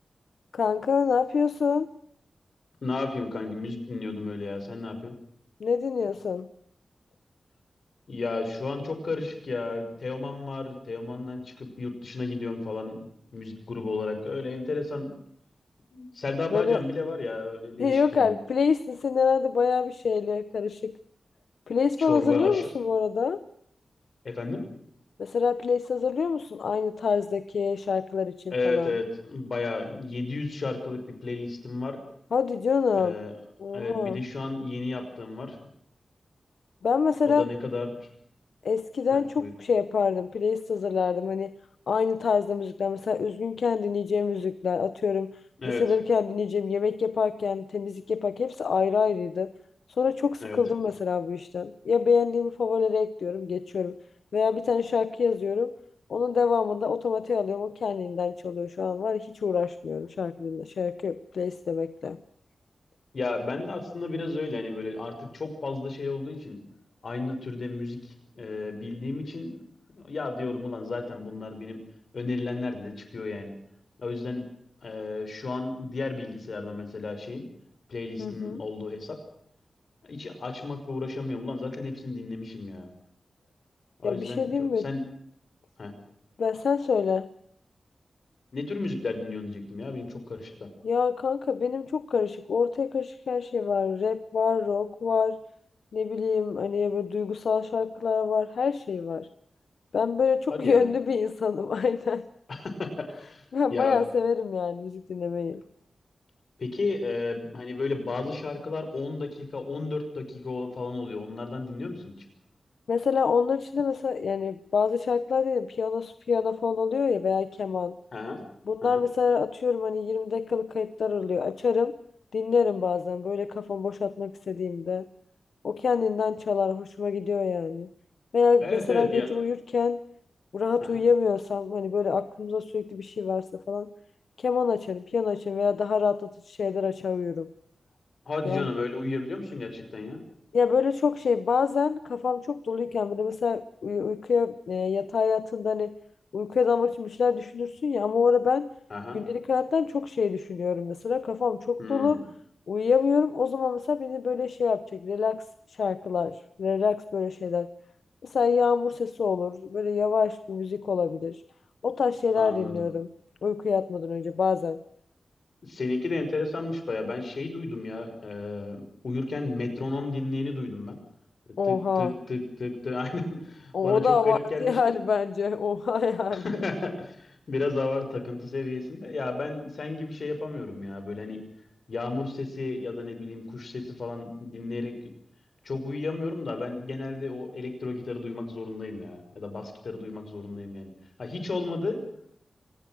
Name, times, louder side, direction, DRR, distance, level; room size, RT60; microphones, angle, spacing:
voice 1, 0.5-1.9 5.6-6.5 16.5-16.8 17.8-20.9 21.7-23.4 25.2-28.9 32.3-33.2 33.6-34.2 36.8-37.5 38.6-41.5 41.9-45.4 45.7-49.5 50.0-54.0 54.3-55.7 56.1-62.2 78.2-78.6 84.0-84.9 86.4-87.3 90.8-95.4 95.9-99.3 99.9-102.3 103.5-105.6 112.9-118.0 118.7-121.9 122.3-125.0 125.6-127.9 128.3-130.0 130.5-133.9 134.4-137.5 138.4-138.7 140.5-145.9 146.3-148.7 149.1-152.2 152.7-155.4 155.8-157.7 158.2-161.4 161.8-163.1 163.4-164.8 171.6-172.1 173.7-176.4, left 6 dB, 90° left, 13 dB, 0.8 m, -26 dB
voice 2, 2.8-5.2 8.1-13.0 13.3-15.2 15.9-18.3 22.0-22.7 24.2-24.6 28.5-32.0 33.0-33.3 33.7-35.6 37.2-37.9 39.1-39.5 45.6-45.8 50.4-50.6 63.1-66.6 67.0-69.5 69.9-71.8 72.1-73.5 74.0-74.5 74.8-77.5 77.9-79.2 80.0-82.9 84.0-85.1 85.8-85.9 88.5-90.7 100.5-100.8 102.5-103.4 103.7-104.0 106.6-112.2 118.1-118.4 118.8-119.0 128.6-129.3 130.8-131.0 138.3-140.2 148.9-149.2 151.8-152.2 162.4-162.8 165.6-171.0 171.6-175.1 176.3-181.4 181.9-185.0 185.6-190.9 191.2-192.0, left 3 dB, 60° left, 8 dB, 5.7 m, -33 dB
25.5 x 19.5 x 6.4 m, 0.66 s
wide cardioid pair, 105°, 0 cm